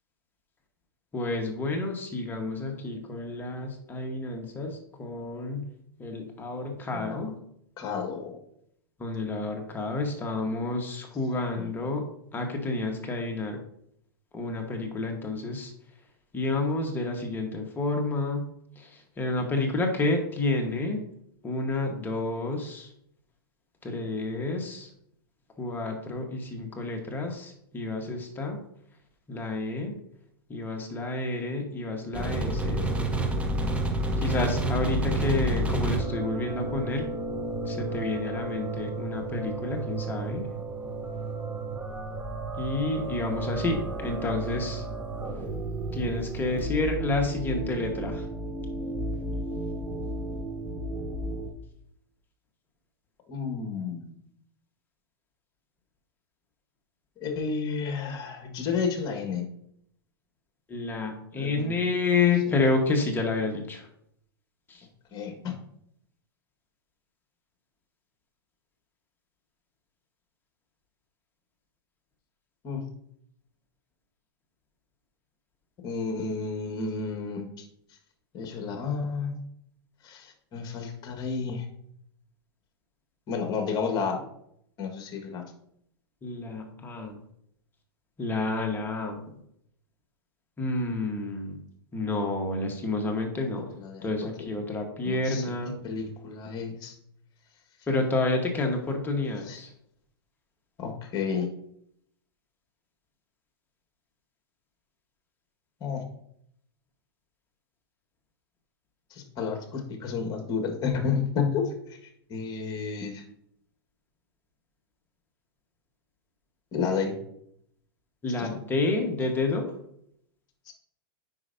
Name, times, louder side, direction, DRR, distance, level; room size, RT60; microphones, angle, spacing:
voice 1, 1.1-5.7 6.0-7.3 9.0-12.0 12.3-13.6 14.3-15.7 16.3-18.4 18.8-21.0 21.4-22.9 23.8-24.9 25.6-28.6 29.3-30.0 30.5-32.9 34.2-37.1 37.6-40.5 42.6-44.8 45.9-48.3 60.7-63.9 64.7-64.8 86.2-87.2 88.2-89.4 90.6-91.6 91.9-93.6 94.0-95.7 97.9-99.7 118.2-119.6, left 3 dB, 15° left, 2 dB, 1.3 m, -29 dB
voice 2, 6.9-7.3 7.8-8.4 11.5-11.7 53.3-54.1 57.2-59.5 61.4-61.8 65.1-65.6 72.6-72.8 75.8-77.6 78.3-79.3 80.0-81.7 83.3-84.2 84.8-85.4 93.7-94.1 95.0-95.4 95.8-96.9 99.4-99.6 100.8-101.5 105.8-106.0 109.1-112.0 112.3-113.2 116.7-117.1 118.4-118.6 120.7-120.8, left 5 dB, 30° left, 4 dB, 1.6 m, -31 dB
sound 1, 32.1-51.5, right 2 dB, 10° right, 1.0 m, -31 dB
9.4 x 5.4 x 2.7 m, 0.73 s
hypercardioid pair, 115°, 13 cm